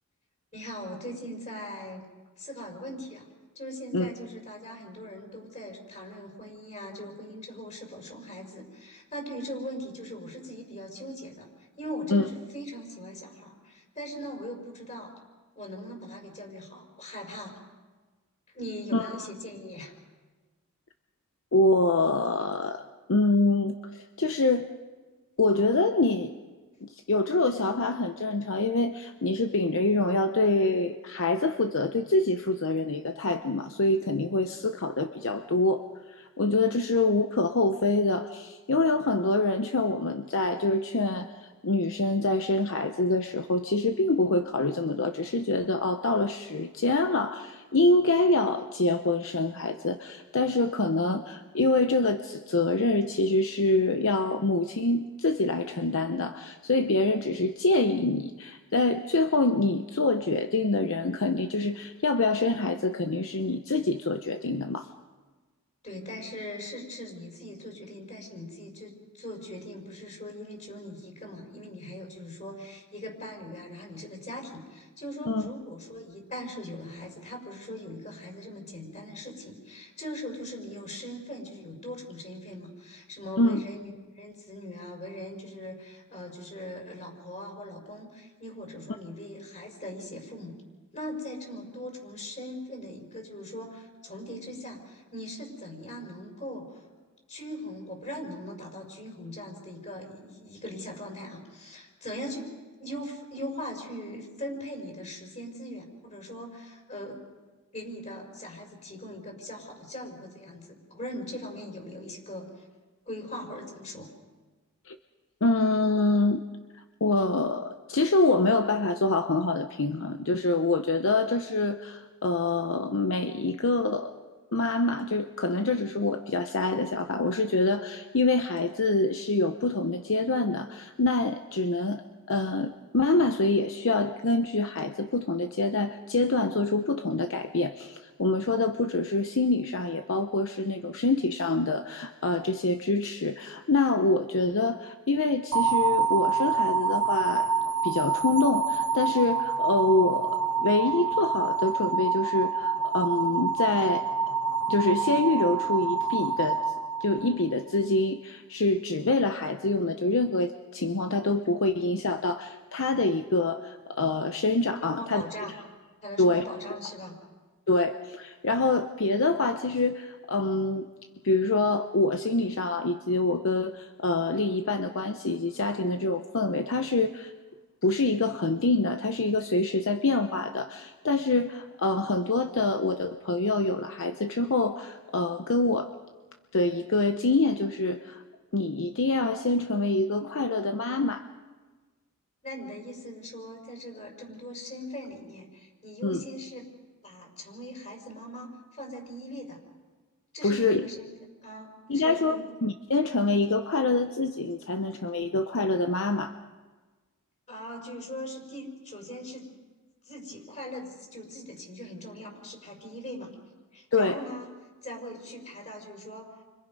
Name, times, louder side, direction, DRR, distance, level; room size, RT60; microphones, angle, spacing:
voice 1, 0.5-2.0 2.4-3.3 3.5-11.5 11.8-15.1 15.5-17.5 18.5-19.9 65.8-90.5 90.9-96.8 97.3-102.5 102.8-107.2 107.7-112.7 113.1-114.1 164.8-165.5 166.0-167.1 192.4-196.7 197.0-199.6 200.3-201.1 201.4-202.4 207.5-209.5 210.0-213.3 213.7-214.5 214.8-216.3, left 1 dB, 35° left, 2 dB, 5.1 m, -40 dB
voice 2, 21.5-22.8 23.1-23.7 24.2-24.7 25.4-26.3 26.8-35.8 36.2-64.9 75.3-75.5 83.4-83.6 114.9-115.0 115.4-116.4 117.0-124.1 124.5-132.0 132.3-147.5 147.8-154.0 154.7-156.6 157.0-165.2 166.2-166.4 167.7-170.9 171.2-177.3 177.8-185.9 186.5-188.2 188.5-191.3 196.0-196.2 200.4-200.9 201.9-206.3 213.9-214.2, left 2 dB, 65° left, 7 dB, 0.8 m, -26 dB
sound 1, 145.5-157.7, right 6 dB, 70° right, 1.5 m, -27 dB
30.0 x 25.5 x 5.4 m, 1.3 s
head